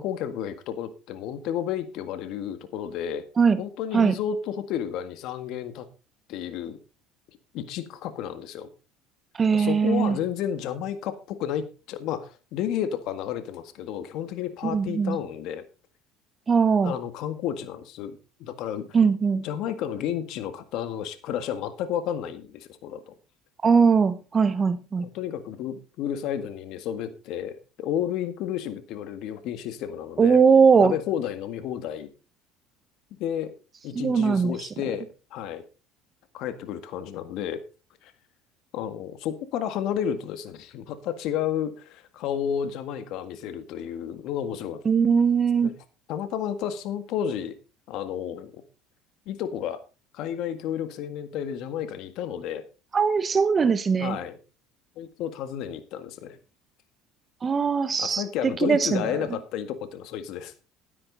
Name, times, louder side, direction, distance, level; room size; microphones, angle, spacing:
voice 1, 0.0-3.3 3.6-5.9 6.3-6.8 7.5-8.7 9.5-15.6 16.8-18.9 19.4-23.1 25.0-30.4 30.8-32.1 33.2-33.5 33.8-35.6 36.3-37.6 38.0-38.1 38.7-44.8 45.6-45.7 46.1-47.5 47.9-48.6 49.3-49.8 50.1-52.6 54.0-54.4 55.0-56.4 58.0-60.6, left 9 dB, 65° left, 1.8 m, -31 dB
voice 2, 9.3-10.2 14.6-15.2 16.5-16.9 18.9-19.4 23.6-25.1 30.2-30.9 33.9-34.6 44.8-45.7 52.9-54.2 57.4-58.2 58.6-59.1, right 5 dB, 30° right, 1.0 m, -20 dB
12.0 x 11.0 x 4.0 m
supercardioid pair, 105°, 0 cm